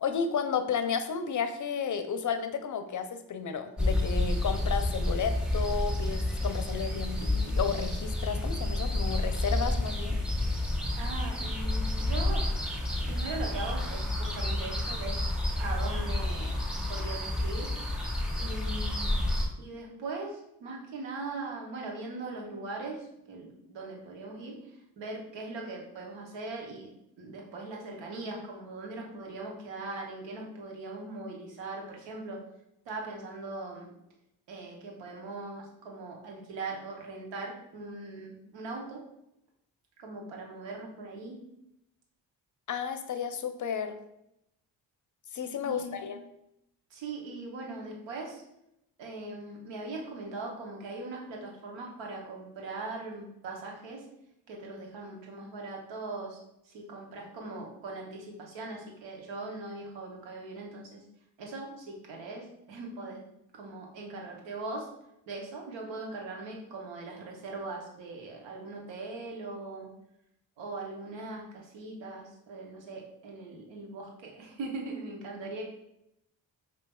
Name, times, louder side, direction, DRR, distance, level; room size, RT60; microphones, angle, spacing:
voice 1, 0.0-10.2 42.7-44.0 45.3-46.2, left 6 dB, 45° left, 9 dB, 0.5 m, -32 dB
sound 1, 3.8-19.5, left 1 dB, ahead, 0.9 m, -30 dB
voice 2, 11.0-12.5 13.0-15.2 15.6-16.6 16.9-17.7 18.4-19.2 19.6-26.9 27.2-32.4 32.9-33.9 34.5-39.0 40.0-41.4 45.6-46.0 46.9-48.4 49.0-54.1 54.5-61.0 61.4-63.3 63.5-64.9 65.3-69.9 70.6-75.6, right 3 dB, 85° right, 0 dB, 0.9 m, -40 dB
5.1 x 2.7 x 2.3 m, 0.82 s
supercardioid pair, 40°, 43 cm